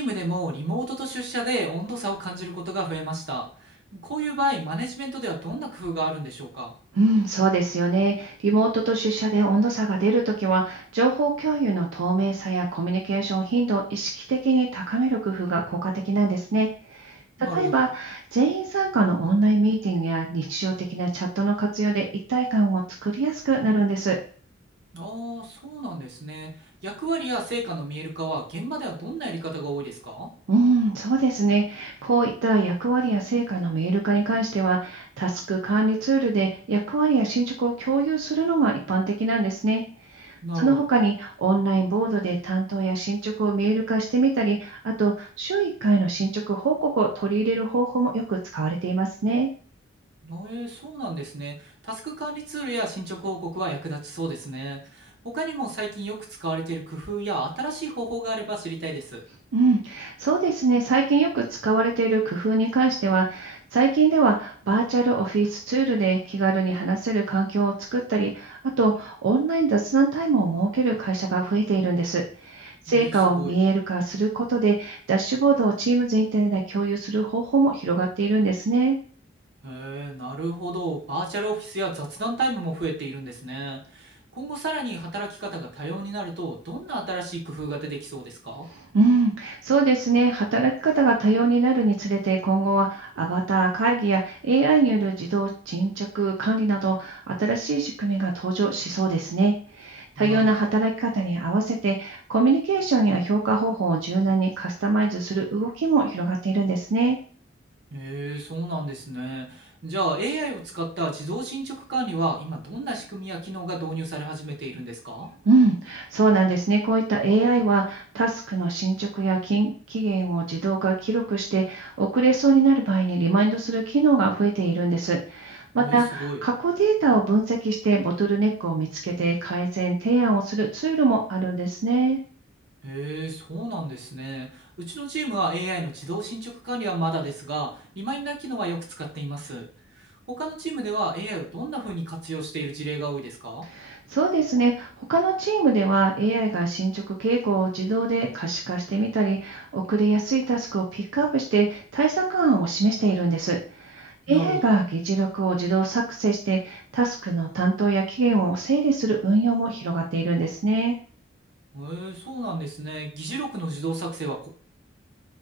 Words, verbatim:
チームでもリモートと出社で温度差を感じることが増えました。こういう場合、マネジメントではどんな工夫があるんでしょうか？うん、そうですよね。リモートと出社で温度差が出るときは、情報共有の透明さやコミュニケーション頻度を意識的に高める工夫が効果的なんですね。なるほど。例えば、全員参加のオンラインミーティングや日常的なチャットの活用で一体感を作りやすくなるんです。ああ、そうなんですね。役割や成果の見える化は現場ではどんなやり方が多いですか？うん、そうですね。こういった役割や成果の見える化に関しては、タスク管理ツールで役割や進捗を共有するのが一般的なんですね。そなるほど。の他にオンラインボードで担当や進捗を見える化してみたり、あと週いっかいの進捗報告を取り入れる方法もよく使われていますね。えー、そうなんですね。タスク管理ツールや進捗報告は役立ちそうですね。他にも最近よく使われている工夫や新しい方法があれば知りたいです。うん、そうですね。最近よく使われている工夫に関しては、最近ではバーチャルオフィスツールで気軽に話せる環境を作ったり、あとオンライン雑談タイムを設ける会社が増えているんです。成えー、果をすごい。見える化することで、ダッシュボードをチーム全体で共有する方法も広がっているんですね。へえ、なるほど。バーチャルオフィスや雑談タイムも増えているんですね。今後さらに働き方が多様になると、どんな新しい工夫が出てきそうですか？うん、そうですね。働き方が多様になるにつれて、今後はアバター会議や エーアイ による自動沈着管理など、新しい仕組みが登場しそうですね。多様ななるほど。働き方に合わせて、コミュニケーションや評価方法を柔軟にカスタマイズする動きも広がっているんですね。へえ、そうなんですね。じゃあ エーアイ を使った自動進捗管理は今どんな仕組みや機能が導入され始めているんですか？うん、そうなんですね。こういった エーアイ はタスクの進捗や期期限を自動化記録して、遅れそうになる場合にリマインドする機能が増えているんです。まえー、た、すごい。過去データを分析してボトルネックを見つけて改善提案をするツールもあるんですね。へえ、そうなんですね。うちのチームは エーアイ の自動進捗管理はまだですが、リマインダー機能はよく使っています。他のチームでは エーアイ をどんな風に活用している事例が多いですか？そうですね。他のチームでは エーアイ が進捗傾向を自動で可視化してみたり、遅れやすいタスクをピックアップして対策案を示しているんです。なる エーアイ ほど。が議事録を自動作成してタスクの担当や期限を整理する運用も広がっているんですね。へえ、そうなんですね。議事録の自動作成はこ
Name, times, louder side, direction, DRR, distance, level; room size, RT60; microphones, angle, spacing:
voice 1, 0.0-6.7 17.4-17.8 24.9-26.5 26.8-30.3 40.4-40.9 50.2-59.2 72.9-73.6 79.6-88.7 100.2-100.7 107.9-115.3 125.7-126.4 132.8-139.6 140.0-143.7 154.3-154.6 161.7-164.5, right 2 dB, 60° right, 0 dB, 0.8 m, -31 dB
voice 2, 6.9-17.2 17.5-24.2 30.5-39.8 40.1-49.5 59.5-79.0 88.9-107.2 115.5-132.2 143.7-161.0, right 3 dB, 85° right, 1 dB, 0.4 m, -23 dB
3.4 x 2.2 x 2.6 m, 0.43 s
head